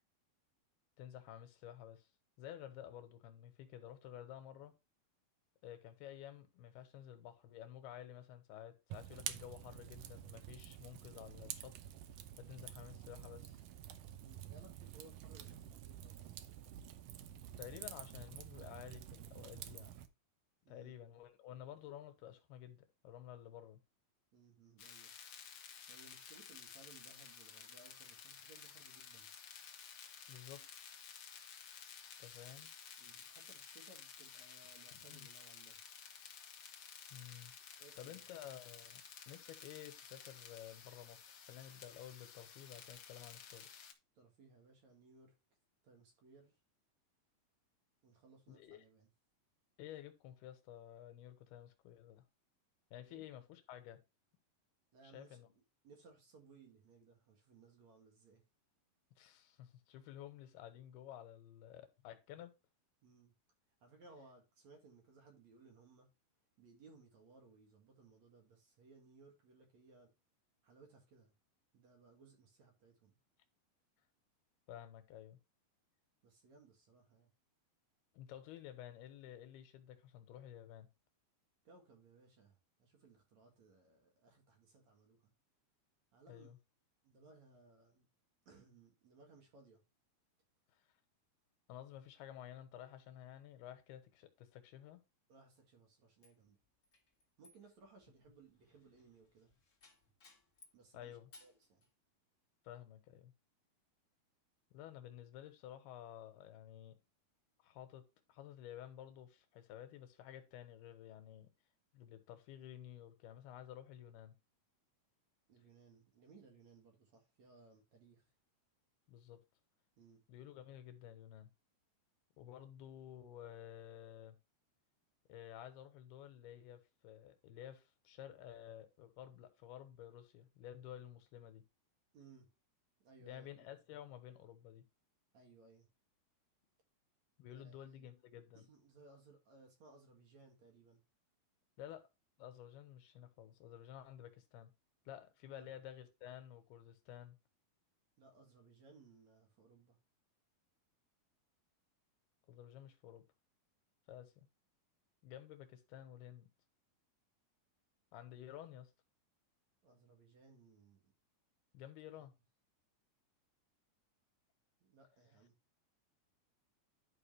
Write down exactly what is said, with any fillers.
تنزل حمام السباحة بس، زي الغردقة برضو كان في كده. رحت الغردقة مرة، آه، كان في أيام ما ينفعش تنزل البحر، بيبقى الموج عالي مثلا، ساعات ساعات يقولك الجو حر جدا مفيش منقذ على الشط، فتنزل حمام السباحة بس. جامد في الجو الحر اللي احنا فيه ده. تقريبا عشان الموج بيبقى عالي في الأوقات دي يعني. ايوه. تقريبا، وإن وإن برضو الرملة بتبقى سخنة جدا، الرملة اللي بره. امم ايوه. يعني مشكلة الفعل البحر بالغردقة أصلا عشان كده البحر جدا. بالظبط. أنت فاهم؟ مم. حتى في الشتا بتبقى معتمدة نوعا ما. مم. هي طب أنت، بتبقى نفسك إيه تسافر برا مصر؟ خلينا نبدأ الأول بالترفيه بعد كده نتكلم عن الشغل. ترفيه يا باشا، نيويورك، تايم سكوير، ونخلص ونطلع إيه اليابان. إيه يعجبكم في يا اسطى نيويورك وتايم سكوير ده؟ يعني في إيه؟ مفهوش حاجة. لا انا شايف نفسي إنه نفسي اروح الصابوي اللي هناك ده واشوف الناس جوه عامله ازاي. تشوف الهوملس قاعدين جوه على ال... على الكنب. امم على فكره، هو سمعت ان كذا حد بيقول ان هم بايديهم يطوروا ويظبطوا الموضوع ده، بس هي نيويورك بيقول لك هي حلاوتها في كده، ده بقى جزء من السياحه بتاعتهم. فاهمك، أيوه. بس جامد الصراحه يعني. أنت قلت لي اليابان، إيه اللي إيه اللي يشدك عشان تروح اليابان؟ كوكب يا باشا، اشوف الاختراعات، آه، اخر تحديثات عملوها. عالم أيوه. دماغها دماغها مش فاضيه. أنا قصدي مفيش حاجة معينة أنت رايح عشانها، يعني رايح كده تكش... تستكشفها. رايح استكشف مصر عشان هي جنبي. ممكن ناس تروح عشان يحبوا بيحبوا الانمي وكده، بس ده مش أيوه. خالص يعني. فاهمك، أيوه. لا انا بالنسبه لي بصراحه يعني حاطط حاطط اليابان برضو في حساباتي، بس في حاجات تانية غير يعني غير الترفيه، غير نيويورك. يعني مثلا عايز اروح اليونان. اليونان جميلة، اليونان برضو صح فيها تاريخ. بالظبط. مم. بيقولوا جميله جدا اليونان. وبرضو آه، آه، عايز اروح الدول اللي هي في اللي هي في شرق آه، غرب لا في غرب روسيا، اللي هي الدول المسلمه دي، مم. اللي ايوه هي ما ايوه بين فاهم. اسيا وما بين اوروبا دي. ايوه ايوه. بيقولوا آه، الدول دي جميله جدا. زي أزر... آه، اسمها أذربيجان تقريبا. لا لا، اذربيجان مش هنا خالص، اذربيجان عند باكستان. لا، في بقى اللي لا هي داغستان وكردستان. لا، أذربيجان آه، في أوروبا. اذربيجان مش في اوروبا، في اسيا، جنب باكستان والهند، عند ايران يا اسطى، أذربيجان جنب ايران. لا يا عم.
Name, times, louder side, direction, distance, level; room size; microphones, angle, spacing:
voice 1, 1.0-2.1 2.4-4.7 5.6-11.8 12.4-13.6 17.6-19.9 20.7-23.8 30.3-30.6 32.2-32.7 34.9-35.3 37.1-37.5 38.0-43.7 48.5-48.8 49.8-52.2 52.9-54.0 55.0-55.5 59.2-62.5 74.7-75.4 78.1-80.9 86.3-86.6 91.7-95.0 100.9-101.3 102.6-103.3 104.7-107.0 107.6-111.5 111.9-114.3 119.1-119.4 120.3-121.5 122.4-124.4 125.3-131.6 133.2-134.8 137.4-138.6 141.8-142.1 142.4-144.7 145.1-147.4 152.5-153.2 154.1-154.5 155.2-156.5 158.1-158.9 161.7-162.3, left 11 dB, 85° left, 3.1 m, -52 dB
Fire, 8.9-20.1, right 11 dB, 80° right, 1.8 m, -49 dB
voice 2, 14.2-16.5 20.6-20.9 24.3-25.1 25.9-29.3 33.0-35.8 37.7-38.3 44.1-45.3 45.8-46.5 48.0-49.1 53.0-53.2 54.9-58.4 63.0-63.3 63.8-66.1 66.6-70.1 70.6-71.3 71.7-73.2 76.2-77.3 81.6-85.3 86.1-86.5 87.0-88.1 88.5-89.8 95.3-96.6 97.4-99.5 100.7-101.9 115.5-118.3 120.0-120.2 132.1-132.5 133.0-133.7 135.3-135.9 137.5-138.1 138.5-141.0 145.5-145.8 148.2-150.0 159.8-161.1 162.1-162.3 164.8-165.5, right 4 dB, 50° right, 3.1 m, -63 dB
sound 1, 24.8-43.9, left 7 dB, 65° left, 1.5 m, -54 dB
sound 2, 96.2-100.9 101.3-101.9, left 3 dB, 40° left, 1.4 m, -65 dB
11.0 x 5.2 x 3.3 m
omnidirectional pair, 4.5 m